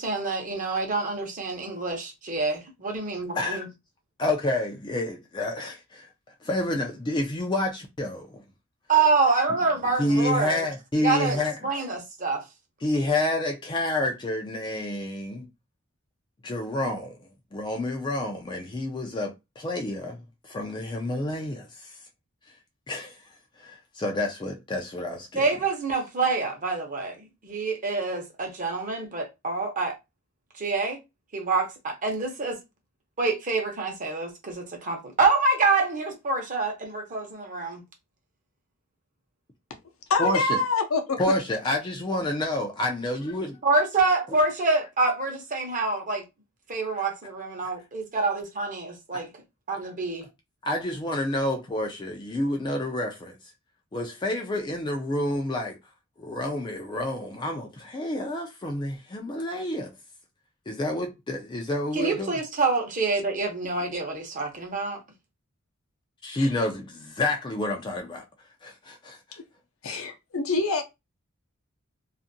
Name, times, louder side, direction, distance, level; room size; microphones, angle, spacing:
voice 1, 0.0-3.7 8.9-10.6 10.9-12.4 25.3-29.9 30.6-31.0 31.3-32.6 33.2-37.8 43.6-46.2 46.7-49.3 49.7-50.3 61.9-65.0, right 3 dB, 40° right, 0.8 m, -26 dB
voice 2, 3.3-3.6 4.2-6.1 6.4-8.4 10.0-11.6 12.8-15.5 16.4-17.2 17.5-22.0 22.9-23.2 23.6-25.4 40.2-40.4 41.2-43.6 50.6-53.4 53.9-55.8 56.2-59.9 60.7-62.4 66.2-68.2 68.6-69.2, left 1 dB, 20° left, 0.4 m, -29 dB
voice 3, 40.1-41.4 66.4-66.5 69.3-69.4 69.8-70.8, left 3 dB, 75° left, 0.6 m, -26 dB
2.6 x 2.4 x 2.6 m
head